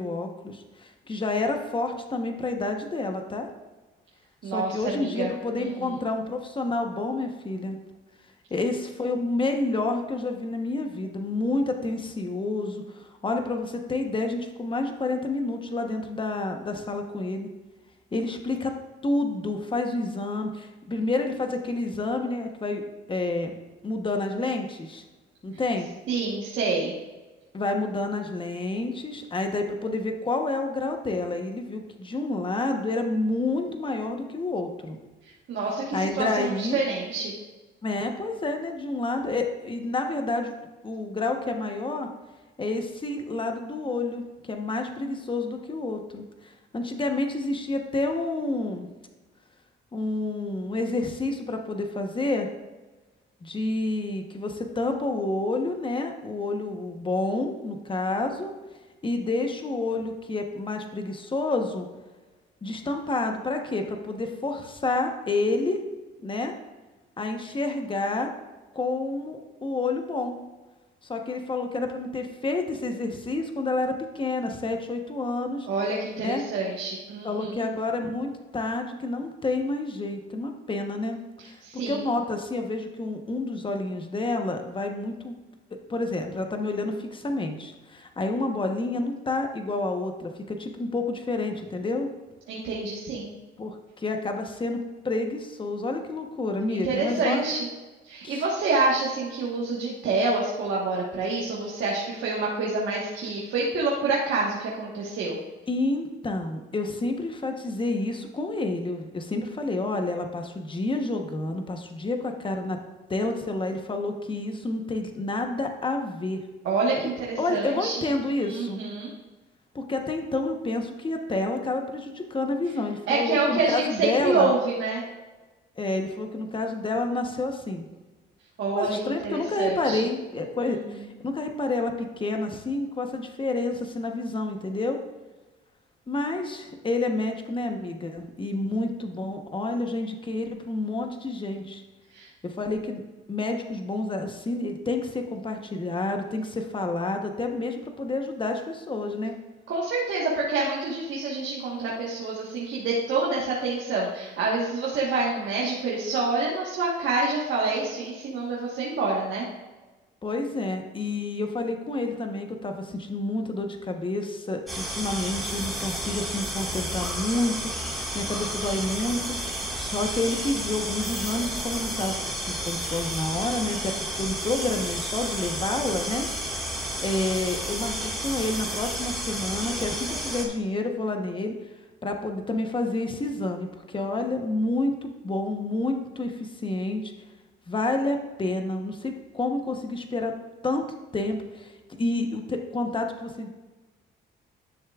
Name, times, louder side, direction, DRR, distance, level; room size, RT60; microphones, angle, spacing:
voice 1, 0.0-3.5 4.4-7.8 8.5-17.5 18.1-18.7 19.0-22.8 23.1-23.6 23.8-25.0 25.4-25.9 27.5-35.0 35.9-36.8 37.8-40.5 40.8-42.1 42.6-48.9 49.9-52.5 53.4-58.5 59.0-61.9 62.6-65.8 66.2-66.5 67.2-68.3 68.7-70.4 71.0-75.7 76.2-76.4 77.2-81.2 81.5-85.3 85.9-92.1 93.6-94.8 95.0-97.6 98.2-98.4 105.7-112.8 113.1-116.4 117.0-117.1 117.4-118.8 119.7-124.5 125.8-127.9 128.7-135.0 136.1-141.8 142.4-143.0 143.3-149.3 160.2-167.7 168.1-169.4 169.7-176.3 177.0-181.6 182.0-187.1 187.7-190.4 190.6-190.8 191.1-191.7 192.0-193.5, left 2 dB, 25° left, 4 dB, 1.0 m, -29 dB
voice 2, 4.4-5.3 5.6-5.9 26.1-27.0 35.2-37.3 75.7-77.7 81.6-82.1 92.5-93.3 96.7-97.7 98.0-105.4 116.6-118.0 118.4-119.1 123.1-125.0 128.6-130.0 130.6-131.0 142.1-142.3 149.7-159.5, right 3 dB, 75° right, -4 dB, 1.4 m, -27 dB
sound 1, 164.7-180.5, right 1 dB, ahead, 1.8 m, -31 dB
11.0 x 6.5 x 2.4 m, 1.2 s
cardioid pair, 90°, 20 cm